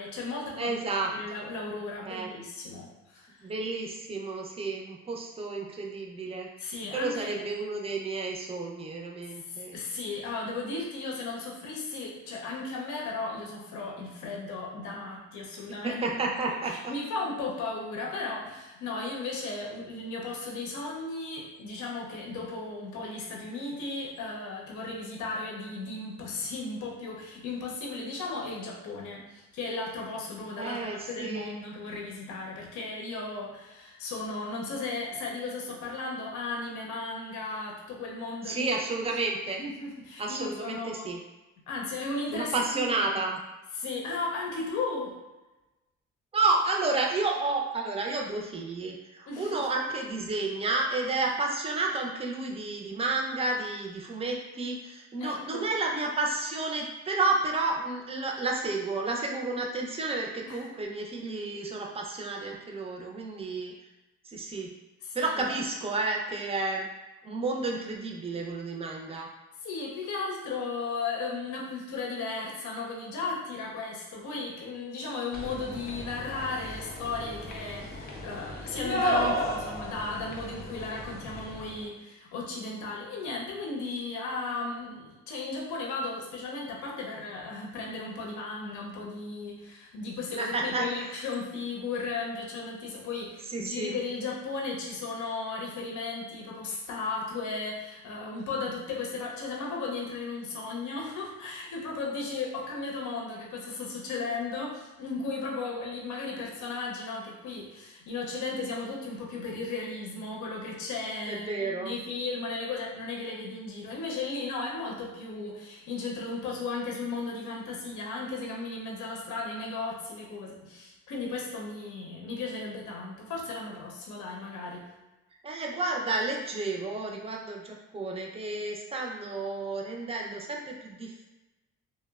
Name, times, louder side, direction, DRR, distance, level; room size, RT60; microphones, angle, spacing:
voice 1, 0.0-0.8 1.1-3.4 6.6-7.4 9.5-16.0 16.5-38.7 39.6-41.1 41.7-43.2 43.7-45.1 49.3-49.7 55.2-55.6 60.5-60.7 65.0-65.4 69.6-124.8, left 3 dB, 75° left, -1 dB, 0.6 m, -35 dB
voice 2, 0.6-1.1 2.0-2.3 3.4-9.8 15.8-16.9 30.6-31.6 38.5-39.6 40.2-41.2 42.3-43.4 46.3-63.7 64.2-64.7 65.2-66.9 67.2-69.3 90.5-90.9 93.5-94.0 111.3-111.9 125.4-131.3, right 3 dB, 20° right, 0 dB, 0.4 m, -31 dB
sound 1, 75.3-81.8, equal, 30° left, 0.5 m, -34 dB
2.9 x 2.1 x 2.3 m, 1.1 s
cardioid pair, 90°, 30 cm